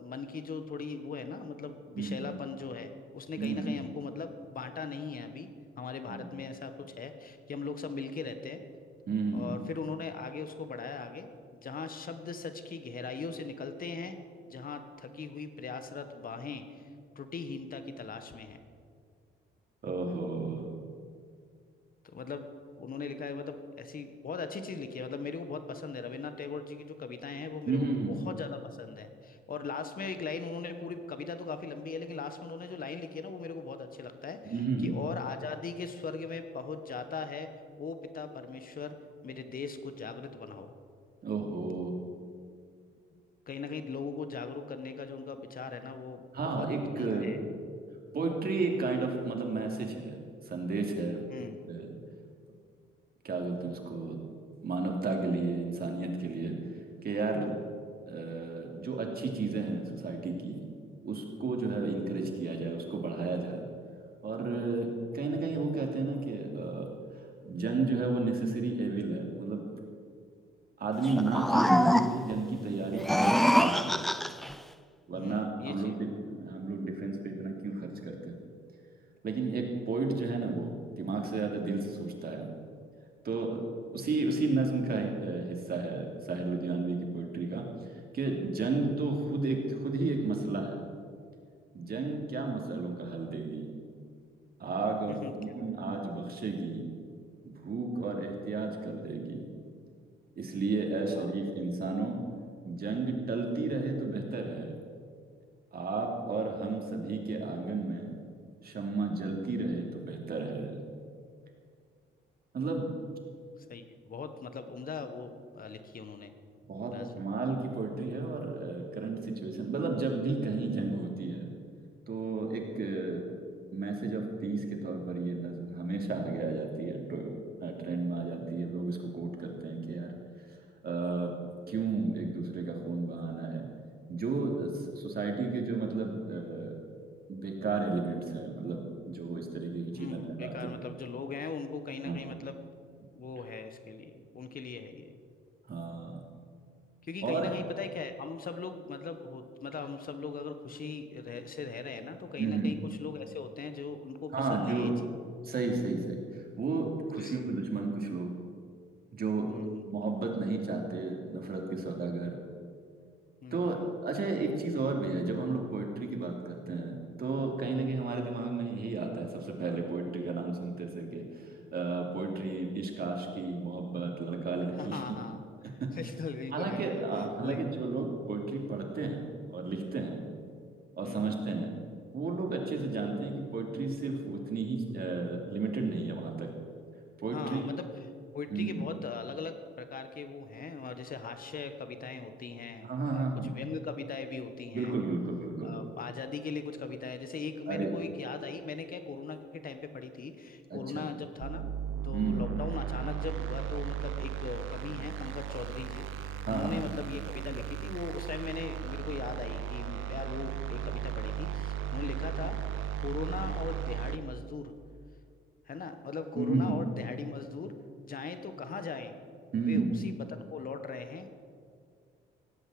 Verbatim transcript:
मन की जो थोड़ी वो है ना मतलब हुँ। विषैलापन जो है, उसने कहीं न कहीं हुँ। हमको मतलब बाँटा नहीं है अभी। हमारे भारत में ऐसा कुछ है कि हम लोग सब मिल के रहते हैं और फिर हुँ। उन्होंने आगे उसको बढ़ाया आगे, जहाँ शब्द सच की गहराइयों से निकलते हैं, जहाँ थकी हुई प्रयासरत बाहें त्रुटिहीनता की तलाश में हैं। ओहो! तो मतलब उन्होंने लिखा है मतलब ऐसी बहुत अच्छी चीज़ लिखी है मतलब मेरे को बहुत पसंद है। रवीन्द्रनाथ टैगोर जी की जो कविताएँ हैं वो मेरे को बहुत ज़्यादा हुँ। पसंद है और लास्ट में एक लाइन उन्होंने पूरी कविता तो काफ़ी लंबी है लेकिन लास्ट में उन्होंने जो लाइन लिखी है ना वो मेरे को बहुत अच्छी लगता है कि और हुँ। आज़ादी के स्वर्ग में पहुँच जाता है, ओ पिता परमेश्वर मेरे देश को जागृत बनाओ। ओहो! कहीं न कहीं लोगों को जागरूक करने का जो उनका विचार है ना वो हाँ, बहुत एक है। पोएट्री एक काइंड ऑफ मतलब मैसेज है, संदेश है एक हुँ। क्या बोलते हैं उसको मानवता के लिए, इंसानियत के लिए कि यार अ, जो अच्छी चीज़ें हैं सोसाइटी की, उसको जो है एनकरेज किया जाए, उसको बढ़ाया जाए और कहीं न कहीं वो कहते हैं ना कि अ, जंग जो है वो नेसेसरी इविल है मतलब आदमी मरना चाहिए इसलिए जंग की तैयारी करनी चाहिए। वरना हुँ, ये हम लोग चीज़ है। डिफ हम लोग डिफेंस पे इतना क्यों खर्च करते हैं? लेकिन एक पोएट जो है ना वो दिमाग से ज़्यादा दिल से सोचता है। तो उसी उसी नज़्म का एक हिस्सा है साहिर लुधियानवी की पोएट्री का कि जंग तो खुद एक खुद ही एक मसला है। जंग क्या मसलों का हल देगी? आग और क्या? खून आज बख्शेगी, भूख और एहतियाज कर देगी। इसलिए ऐ शरीफ इंसानों, जंग टलती रहे तो बेहतर है। आप और हम सभी के आँगन में शम्मा जलती रहे तो बेहतर है। मतलब सही है, बहुत मतलब उम्दा वो अ, लिखी है उन्होंने बहुत नज़्म। कमाल की पोएट्री है और करंट सिचुएशन मतलब जब भी कहीं जंग होती है, तो एक मैसेज ऑफ पीस के तौर पर ये नज़्म हमेशा आगे आ जाती है, ट्र ट्रेंड में आ जाती है। लोग इसको कोट करते हैं कि यार अ, क्यों एक दूसरे का खून बहाना है? जो स सोसाइटी के जो मतलब अ, बेकार एलिमेंट्स हैं मतलब जो इस तरीके की चीज़ें हुँ, बेकार फैलाते मतलब जो लोग हैं उनको कहीं न कहीं हाँ। मतलब वो है इसके लिए, उनके लिए है ये। हाँ, क्योंकि कहीं न कहीं पता है और क्या है, हम सब लोग मतलब हो मतलब हम सब लोग अगर खुशी रह से रह रहे हैं ना, तो कहीं न कहीं कुछ लोग हुँ। ऐसे होते हैं जो उनको पसंद हाँ, नहीं है ये चीज़। जो सही, सही, सही। वो खुशियों के दुश्मन कुछ लोग, जो हुँ। मोहब्बत नहीं चाहते, नफ़रत के सौदागर। तो हुँ। अच्छा एक चीज़ और भी है, जब हम लोग पोएट्री की बात करते हैं, तो कहीं न कहीं हमारे दिमाग में यही आता है सबसे पहले पोएट्री का नाम सुनते से कि अ, पोएट्री इश्क-आशिकी, मोहब्बत, लड़का-लड़की। हाँ, हाँ। बिल्कुल, बिल्कुल, हालाँकि अ, बिल्कुल। हालाँकि जो लोग पोएट्री पढ़ते हैं और लिखते हैं और समझते हैं, वो लोग अच्छे से जानते हैं कि पोएट्री सिर्फ़ उतनी ही अ, लिमिटेड नहीं है वहाँ तक। पोएट्री हाँ, मतलब पोएट्री के बहुत हुँ। अलग-अलग प्रकार के वो हैं और जैसे हास्य कविताएँ होती हाँ, हैं हाँ, अ, कुछ हाँ। व्यंग्य कविताएँ भी होती हैं। बिल्कुल, बिल्कुल, अ, बिल्कुल। आज़ादी के लिए कुछ कविताएँ जैसे एक मेरे को एक याद आई, मैंने क्या कोरोना के टाइम पे पढ़ी थी। अच्छा। कोरोना जब था ना, तो लॉकडाउन हुँ। अचानक जब हुआ तो मतलब एक कवि हैं पंकज चौधरी जी, हाँ, उन्होंने मतलब ये हाँ। कविता लिखी थी। वो उस टाइम मैंने मेरे को याद आई कि यार वो एक कविता पढ़ी थी। उन्होंने लिखा था, कोरोना और दिहाड़ी मज़दूर, है ना? मतलब हुँ, कोरोना और दिहाड़ी हुँ। मज़दूर जाएँ तो कहाँ जाएँ? वे उसी वतन को हुँ। लौट रहे हैं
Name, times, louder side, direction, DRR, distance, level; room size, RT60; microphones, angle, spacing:
voice 1, 0.0-5.5 5.8-8.6 9.3-11.3 11.6-14.2 14.5-16.9 17.1-18.6 22.0-22.5 22.8-34.5 34.8-37.5 37.8-38.9 39.2-40.7 43.5-47.4 51.3-51.6 75.1-75.9 95.1-95.3 101.1-101.3 113.7-116.3 116.9-117.1 139.9-142.6 143.1-145.1 147.0-154.9 157.2-157.4 159.4-159.9 163.4-163.8 164.5-164.6 174.7-176.9 177.4-177.7 181.0-181.4 187.3-188.1 188.3-195.0 195.6-212.6 213.0-214.7 215.7-219.1 219.6-221.3, left 5 dB, 45° left, 9 dB, 1.5 m, -40 dB
voice 2, 3.4-3.7 6.1-6.2 9.1-9.6 19.8-20.7 27.7-28.1 34.5-34.9 41.2-42.0 46.3-47.4 48.1-50.2 50.4-51.2 51.7-51.9 53.2-54.2 54.6-56.6 57.0-57.5 58.1-60.6 61.0-63.6 64.2-66.9 67.2-69.6 70.8-73.9 75.1-78.3 79.2-82.5 83.2-83.6 83.9-87.7 88.1-90.8 91.7-93.7 94.6-96.9 97.4-99.5 100.4-102.2 102.6-104.7 105.7-108.2 108.6-110.7 112.5-112.9 116.7-121.5 122.1-123.2 123.7-127.3 127.6-130.1 130.8-131.3 131.7-133.7 134.1-136.7 137.3-140.8 142.0-142.2 145.7-146.2 147.2-147.5 152.4-152.8 154.3-154.9 155.4-158.3 159.1-159.6 159.8-162.4 163.5-163.8 164.0-175.0 175.8-175.9 176.5-180.2 181.0-181.7 182.1-186.5 187.2-187.7 188.5-188.8 192.8-193.5 194.7-195.7 197.7-197.9 200.7-201.1 202.1-202.5 206.4-206.9 216.3-216.8 219.5-219.9, right 3 dB, 50° right, 2 dB, 3.0 m, -33 dB
sound 1, 71.0-72.4 72.9-74.5, equal, ahead, 0.5 m, -25 dB
sound 2, 201.4-214.2, right 11 dB, 85° right, 0.8 m, -36 dB
17.5 x 8.2 x 7.9 m, 2.1 s
cardioid pair, 90°, 20 cm